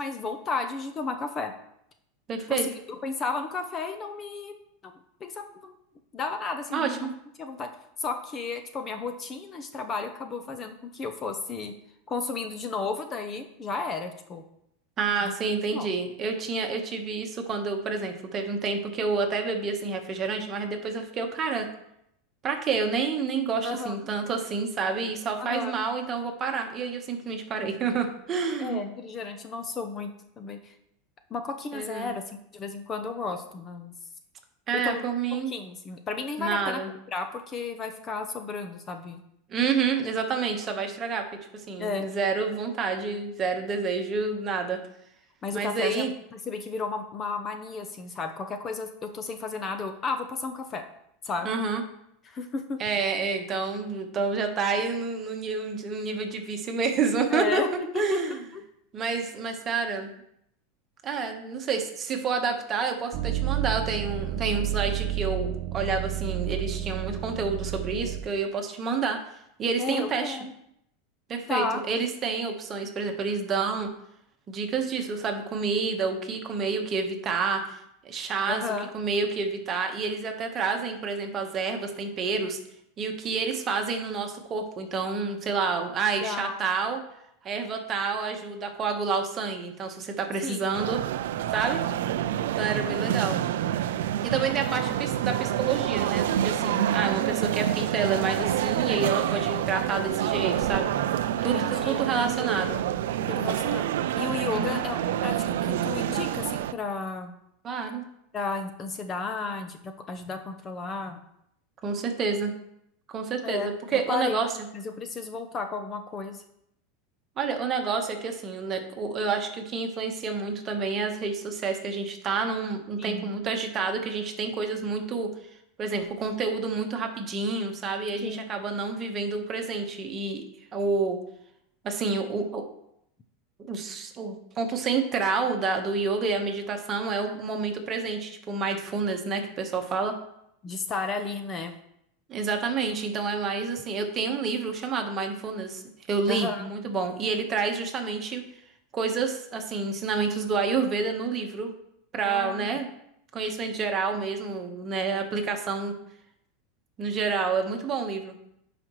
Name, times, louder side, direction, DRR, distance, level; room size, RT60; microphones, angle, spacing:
voice 1, 0.0-1.5 2.5-4.9 5.2-5.8 6.1-7.1 7.4-7.7 8.0-11.7 12.1-14.4 15.2-15.3 15.7-15.9 23.6-24.0 25.4-25.8 28.6-30.7 31.3-33.9 34.7-36.8 37.1-39.2 41.8-42.1 45.4-46.0 46.3-50.8 51.2-51.6 52.2-52.8 57.3-57.7 57.9-58.6 69.8-70.5 71.5-71.8 78.5-78.9 86.2-86.6 90.4-90.7 94.7-95.0 101.5-102.0 103.3-103.9 104.2-107.3 108.3-111.2 113.4-116.4 123.0-123.3 128.2-128.5 140.6-141.7 146.3-146.7 152.2-152.8, left 4 dB, 25° left, 6 dB, 0.7 m, -33 dB
voice 2, 2.3-2.6 6.7-7.1 15.0-21.7 22.4-28.8 31.7-32.1 34.7-35.5 36.4-36.9 39.5-41.2 41.7-44.8 45.5-46.1 51.4-51.8 52.8-57.6 57.9-58.4 58.9-60.1 61.0-69.2 69.6-70.4 71.3-73.9 74.5-77.8 78.0-78.6 78.9-82.6 83.0-87.0 87.4-91.0 91.5-91.8 92.6-93.4 94.2-100.9 101.4-102.8 104.5-104.8 107.6-108.0 111.8-112.5 113.1-114.5 117.4-125.3 125.8-130.4 130.7-131.2 131.8-132.6 133.6-140.1 142.3-145.8 146.1-148.4 148.9-151.7 152.1-152.9 153.3-155.9 157.0-158.4, right 4 dB, 30° right, 4 dB, 1.3 m, -29 dB
sound 1, 63.1-68.2, right 12 dB, 55° right, 0.8 m, -30 dB
sound 2, 90.7-106.7, right 11 dB, 80° right, 0.3 m, -27 dB
9.8 x 5.1 x 3.2 m, 0.77 s
supercardioid pair, 125°, 0 cm